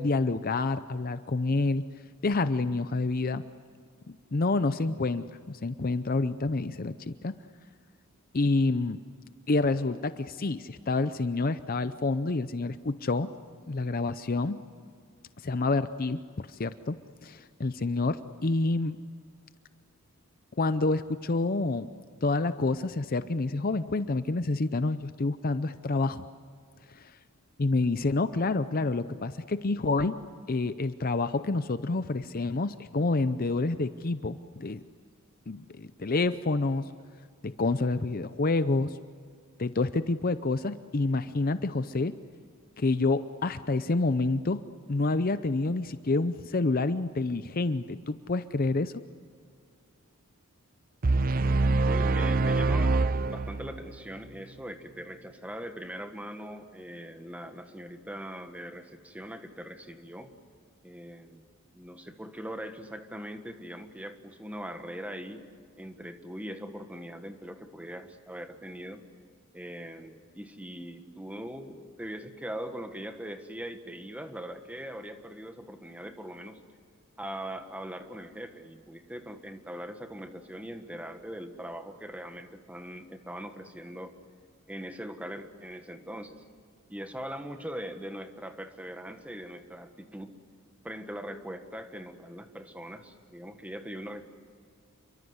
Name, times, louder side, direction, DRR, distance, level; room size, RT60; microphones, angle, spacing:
voice 1, 0.0-1.8 2.2-3.4 4.1-7.3 8.3-9.0 9.5-13.3 13.7-14.6 15.4-16.9 17.2-19.0 20.6-21.9 22.2-26.3 26.9-27.2 27.6-30.2 30.5-34.8 35.5-36.9 37.4-39.0 39.6-42.1 42.8-44.6 44.9-48.9, left 3 dB, 40° left, 12 dB, 0.6 m, -28 dB
sound 1, 51.0-54.0, right 3 dB, 40° right, 0.6 m, -25 dB
voice 2, 51.8-60.3 60.8-61.4 61.7-65.4 65.8-69.0 69.5-76.6 77.2-84.1 84.7-86.4 86.9-90.3 90.8-94.3, equal, 5° right, 7 dB, 1.5 m, -41 dB
29.0 x 23.0 x 8.0 m, 2.1 s
head